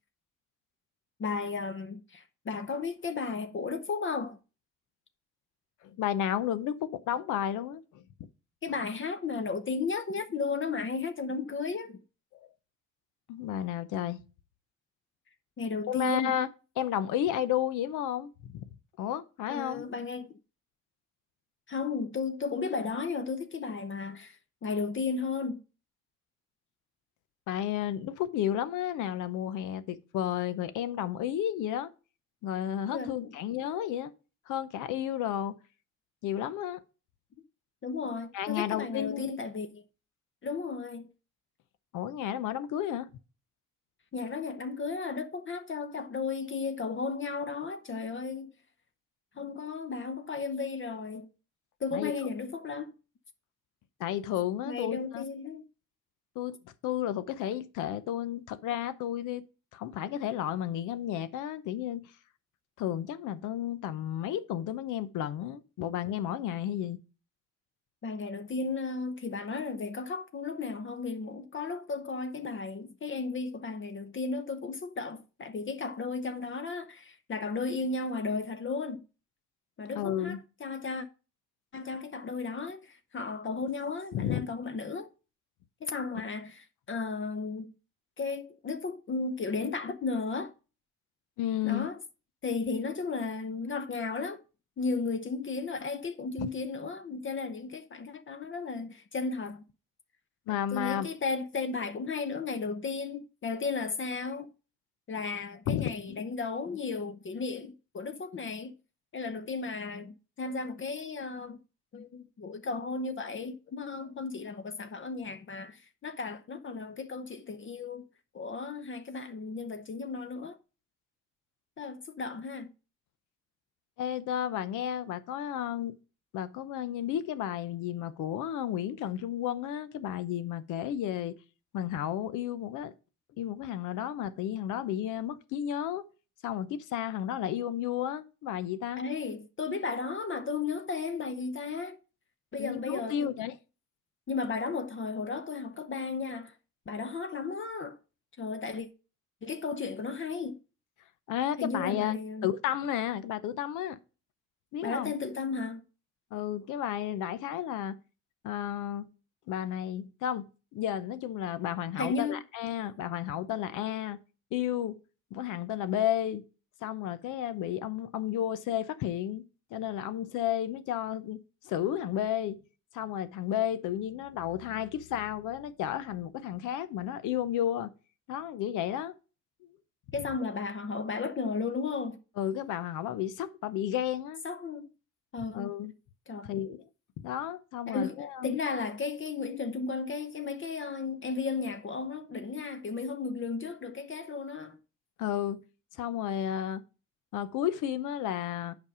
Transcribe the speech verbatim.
Bài ờm, bà có biết cái bài của Đức Phúc không? Bài nào cũng được, Đức Phúc một đống bài luôn á. Cái bài hát mà nổi tiếng nhất nhất luôn đó mà hay hát trong đám cưới á. Bài nào trời? Ngày đầu Em, tiên à, em đồng ý I do gì đúng không? Ủa phải không? ờ, bài ngày không tôi tôi cũng biết bài đó nhưng mà tôi thích cái bài mà ngày đầu tiên hơn. Bài à, Đức Phúc nhiều lắm á, nào là mùa hè tuyệt vời, rồi em đồng ý gì đó, rồi hết Đúng thương cạn nhớ gì đó, hơn cả yêu đồ, nhiều lắm á. Đúng rồi, À, tôi thích ngày cái đầu bài ngày đầu tiên, tiên tại vì đúng rồi, ủa ngày đó mở đám cưới hả? nhạc đó nhạc đám cưới là Đức Phúc hát cho cặp đôi kia cầu hôn nhau đó. Trời ơi, không có bà không có coi em vê rồi. Tôi cũng Tại hay vì nghe nhạc Đức Phúc lắm. tại thường á Ngày tôi đầu tiên đó. tôi tôi là thuộc cái thể thể tôi thật ra tôi thì không phải cái thể loại mà nghiện âm nhạc á, kiểu như thường chắc là tôi tầm mấy tuần tôi mới nghe một lần á. Bộ bà nghe mỗi ngày hay gì? Bài ngày đầu tiên ờ, thì bà nói là về có khóc lúc nào không, thì cũng có lúc tôi coi cái bài cái em vê của bài ngày đầu tiên đó tôi cũng xúc động, tại vì cái cặp đôi trong đó đó là cặp đôi yêu nhau ngoài đời thật luôn, mà Đức Phúc Ừ, hát cho cho cho cái cặp đôi đó họ cầu hôn nhau á, bạn nam cầu hôn bạn nữ. Cái xong mà ờ, cái Đức Phúc ừ, kiểu đến tạo bất ngờ á ừ, đó, thì thì nói chung là ngọt ngào lắm, nhiều người chứng kiến rồi ekip cũng chứng kiến nữa, cho nên là những cái khoảnh khắc đó nó rất là chân thật. mà Tôi nghĩ mà cái tên tên bài cũng hay nữa, ngày đầu tiên. Ngày đầu tiên là sao? Là cái ngày đánh dấu nhiều kỷ niệm của Đức Phúc này. Đây là lần đầu tiên mà tham gia một cái ờ, buổi cầu hôn như vậy, đúng không? Không chỉ là một cái sản phẩm âm nhạc mà nó cả nó còn là một cái câu chuyện tình yêu của hai cái bạn nhân vật chính trong nó nữa. Rất là xúc động ha. ê, tơ, bà nghe bà có ờ, bà có ờ, biết cái bài gì mà của ờ, Nguyễn Trần Trung Quân á, cái bài gì mà kể về hoàng hậu yêu một cái yêu một cái thằng nào đó mà tự nhiên thằng đó bị ờ, mất trí nhớ, xong rồi kiếp sau thằng đó lại yêu ông vua á, cái bài gì ta? Ê, tôi biết bài đó mà tôi không nhớ tên bài gì ta. Bây Tự giờ nhiên bây mất giờ tiêu tôi vậy. nhưng mà bài đó một thời hồi đó tôi học cấp ba nha, bài đó hot lắm á. Trời ơi, tại vì cái câu chuyện của nó hay. À, cái Hình như là bài à, bài Tử Tâm nè, cái bài Tử Tâm á, biết bài đó không? tên Tự Tâm hả? Ừ, cái bài đại khái là ờ, bà này không, giờ nói chung là bà hoàng hậu Hình tên là như A, bà hoàng hậu tên là A, yêu một cái thằng tên là B, xong rồi cái bị ông ông vua C phát hiện, cho nên là ông C mới cho xử thằng B, xong rồi thằng B tự nhiên nó đầu thai kiếp sau, với nó trở thành một cái thằng khác mà nó yêu ông vua đó, kiểu vậy đó. cái xong là bà hoàng hậu bà bất ngờ luôn đúng không? Ừ, cái bà hoàng hậu bà bị sốc, bà bị ghen á. Sốc luôn. Ờ, Ừ, trời. thì đó xong rồi Em, cái tính ra là cái cái Nguyễn Trần Trung Quân cái cái mấy cái ờ, em vê âm nhạc của ông nó đỉnh ha, kiểu mình không ngừng lường trước được cái kết luôn á. ừ xong rồi à, à, cuối phim á là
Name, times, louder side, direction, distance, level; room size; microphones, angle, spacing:
voice 1, 1.2-4.4 8.6-12.0 15.6-16.4 19.5-20.4 21.7-25.6 32.9-33.3 37.8-39.8 40.4-41.1 44.1-48.5 49.4-51.3 51.8-52.9 54.6-55.6 68.0-79.0 79.8-81.1 81.7-85.1 85.8-87.7 88.2-90.5 91.6-92.0 92.4-94.4 94.8-99.6 100.7-104.5 105.1-108.7 109.1-111.6 111.9-118.0 118.3-120.6 121.8-122.7 139.0-142.0 142.5-143.4 144.3-146.5 146.9-148.0 148.4-148.9 149.4-150.6 151.6-152.5 154.8-155.8 162.0-162.4 180.1-182.2 184.4-184.9 185.3-185.7 186.3-186.5 187.9-194.8, left 4 dB, 40° left, 0.8 m, -34 dB
voice 2, 5.8-8.0 12.3-12.4 13.3-14.2 15.9-16.5 16.8-18.7 19.0-19.9 27.5-31.9 32.4-34.1 34.5-35.6 36.2-36.8 38.3-39.3 41.9-43.1 51.9-52.1 54.0-55.2 56.4-56.6 56.8-59.4 59.7-62.0 62.8-67.0 80.0-80.4 84.1-84.4 91.4-91.9 96.4-96.5 100.5-101.1 105.7-106.2 124.0-125.9 126.3-131.3 131.7-132.9 133.4-136.1 136.4-139.0 142.6-143.5 151.3-154.0 154.7-155.1 156.3-158.0 158.4-159.1 159.5-164.2 164.5-165.0 165.3-166.5 166.8-169.4 169.7-171.4 171.6-172.6 172.9-177.9 178.3-179.1 179.6-179.7 182.4-184.4 185.5-185.9 186.4-186.8 187.2-188.6 195.2-195.6 196.0-196.8 197.3-198.7, left 11 dB, 90° left, 0.8 m, -32 dB
8.2 x 5.3 x 4.8 m
cardioid pair, 90°, 30 cm